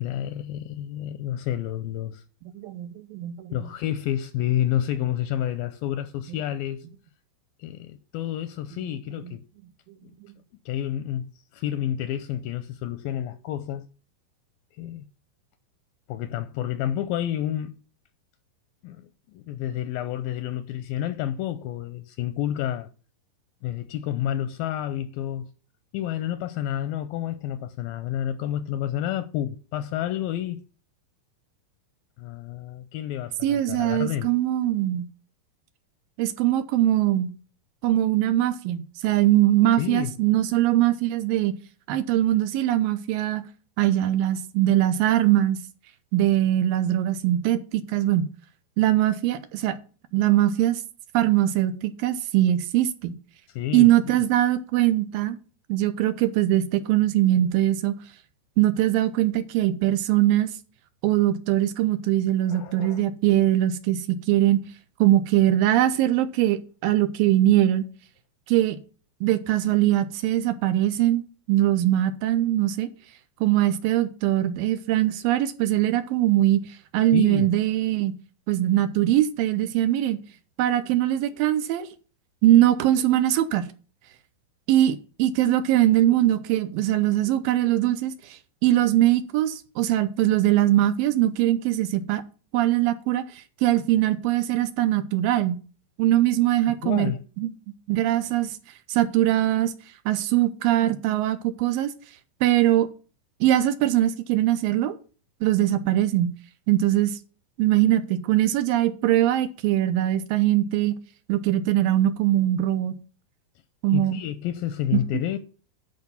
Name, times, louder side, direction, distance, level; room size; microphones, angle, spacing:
voice 1, 0.0-2.2 3.5-6.9 7.6-9.4 10.0-10.1 10.7-11.3 11.5-13.9 14.8-15.1 16.1-17.7 18.8-22.9 23.6-25.5 25.9-30.6 32.2-34.3 39.8-40.2 53.5-53.9 62.5-63.0 77.1-77.5 96.8-97.2 113.9-115.4, left 11 dB, 80° left, 2.2 m, -29 dB
voice 2, 2.6-3.5 33.4-35.1 36.2-37.3 37.8-41.5 41.9-43.4 43.8-45.6 46.1-48.3 48.8-49.8 50.1-50.8 51.1-53.1 53.7-55.4 55.7-57.9 58.6-60.5 61.0-64.6 65.0-67.8 68.5-68.8 69.2-72.9 73.4-76.6 76.9-78.1 78.5-80.2 80.6-81.9 82.4-83.7 84.7-88.1 88.6-92.2 92.5-93.2 93.6-95.6 96.0-97.1 97.4-97.5 97.9-98.5 98.9-99.7 100.1-101.9 102.4-102.9 103.4-105.0 105.4-106.3 106.7-107.2 107.6-111.0 111.3-112.9 113.8-114.2 114.9-115.0, right 13 dB, 75° right, 2.4 m, -21 dB
10.5 x 5.0 x 7.0 m
omnidirectional pair, 4.5 m